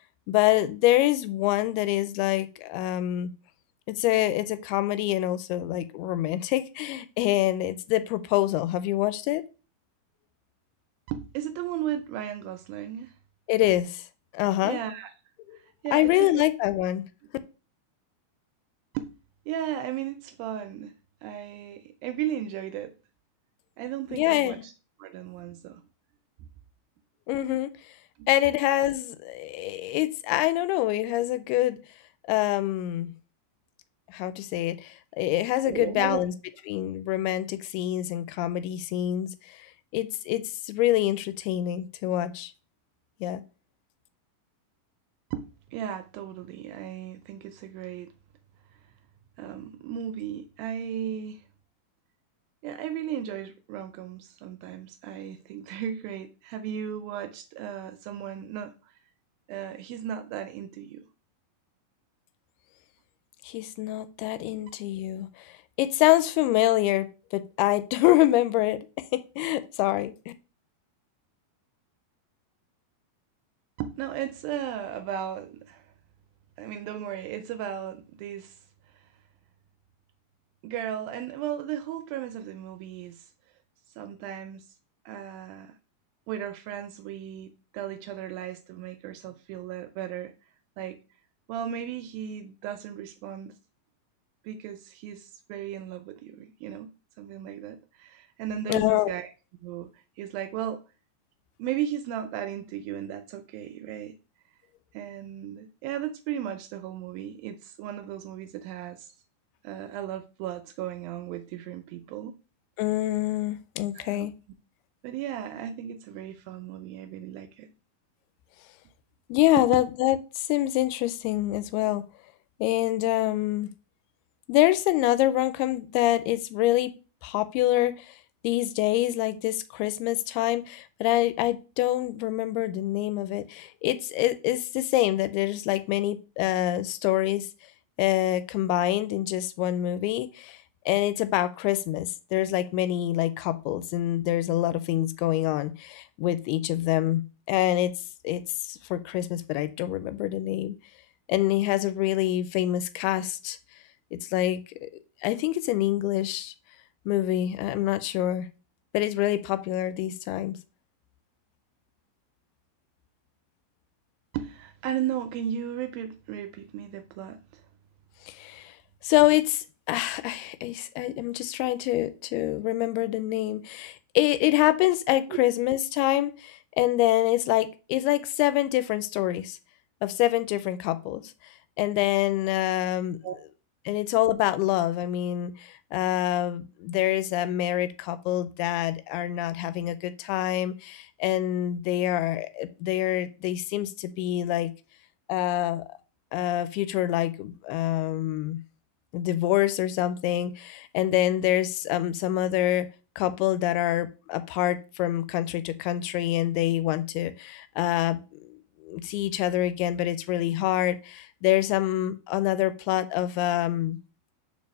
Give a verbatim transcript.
But there is one that is like um it's a it's a comedy and also like romantic and it's The Proposal. Have you watched it? Is it the one with Ryan Gosling? It is. Uh-huh. Yeah, yeah, I it's a really like that one. yeah. I mean, it's fun. I I really enjoyed it. I don't think I've Yeah. watched more than once though. Mm-hmm. And it has it's I don't know, it has a good um how to say it. It has a good balance between romantic scenes and comedy scenes. It's it's really entertaining to watch. Yeah. Yeah, totally. I think it's a great um, movie. I yeah, I really enjoy rom-coms sometimes. I think they're great. Have you watched uh, someone? No, uh, he's not that into you. He's not that into you. It sounds familiar, but I don't remember it. Sorry. No, it's uh, about. I mean, don't worry. It's about this girl, and well, the whole premise of the movie is sometimes uh, with our friends we tell each other lies to make ourselves feel le- better. Like, well, maybe he doesn't respond because he's very in love with you, you know, something like that. And then there's this Oh, guy who he's like, well, maybe he's not that into you, and that's okay, right? And yeah, that's pretty much the whole movie. It's one of those movies that has uh, a lot of plots going on with different people. mm, okay. Um, but yeah, I think it's a very fun movie. I really like it. Yeah, that that seems interesting as well. And um there's another rom-com that is really popular these days, like this Christmas time, but I I don't remember the name of it. It's it, it's the same that there's like many uh stories uh combined in just one movie, and it's about Christmas. There's like many like couples, and there's a lot of things going on with each of them, and it's it's for Christmas, but I don't remember the name. And it has a really famous cast. It's like I think it's an English movie. I'm not sure, but it's really popular these times. I don't know. Can you repeat repeat me the plot? So it's I, I, I'm just trying to to remember the name. It it happens at Christmas time, and then it's like it's like seven different stories of seven different couples, and then um, and it's all about love. I mean, uh, there is a married couple that are not having a good time, and they are they are they seems to be like uh, a future like um divorce or something, and then there's um some other couple that are apart from country to country and they want to uh see each other again, but it's really hard. There's um another plot of um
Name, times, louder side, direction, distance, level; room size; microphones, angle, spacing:
voice 1, 0.3-3.3 3.9-9.4 13.5-14.0 14.3-14.8 15.5-15.6 15.9-17.1 24.1-24.6 27.3-27.7 28.3-31.8 32.3-33.1 34.1-36.3 36.7-39.6 39.9-42.5 43.2-43.4 63.4-65.3 65.8-67.1 67.3-68.9 69.1-70.3 98.7-99.1 112.8-114.3 119.3-122.0 122.6-123.7 124.5-126.9 127.2-128.1 128.4-137.5 138.0-140.6 140.9-147.9 148.2-150.7 151.3-153.6 154.1-154.9 155.2-156.5 157.1-158.5 158.9-160.6 168.3-168.7 169.0-179.6 180.0-181.2 181.8-183.2 183.9-194.7 195.3-195.8 196.3-198.6 199.1-202.9 203.2-208.5 208.8-214.0, left 15 dB, 85° left, 2.5 m, -26 dB
voice 2, 11.1-13.1 14.6-15.1 15.5-16.4 18.9-19.1 19.5-21.0 21.2-23.0 23.8-24.7 25.0-25.8 28.2-28.3 35.7-36.3 45.3-48.1 49.4-51.4 52.6-58.9 59.5-61.1 64.5-64.6 73.8-75.9 76.6-78.6 80.6-83.3 84.0-84.7 85.1-85.8 86.3-90.3 90.8-91.0 91.5-93.5 94.4-99.3 99.6-100.8 101.6-104.2 104.9-109.1 109.6-112.4 114.0-114.3 115.0-117.7 119.6-119.7 164.3-167.6 175.3-175.4 183.2-183.4 183.9-184.0, right 10 dB, 80° right, 2.1 m, -35 dB
5.3 x 4.7 x 5.2 m
omnidirectional pair, 4.5 m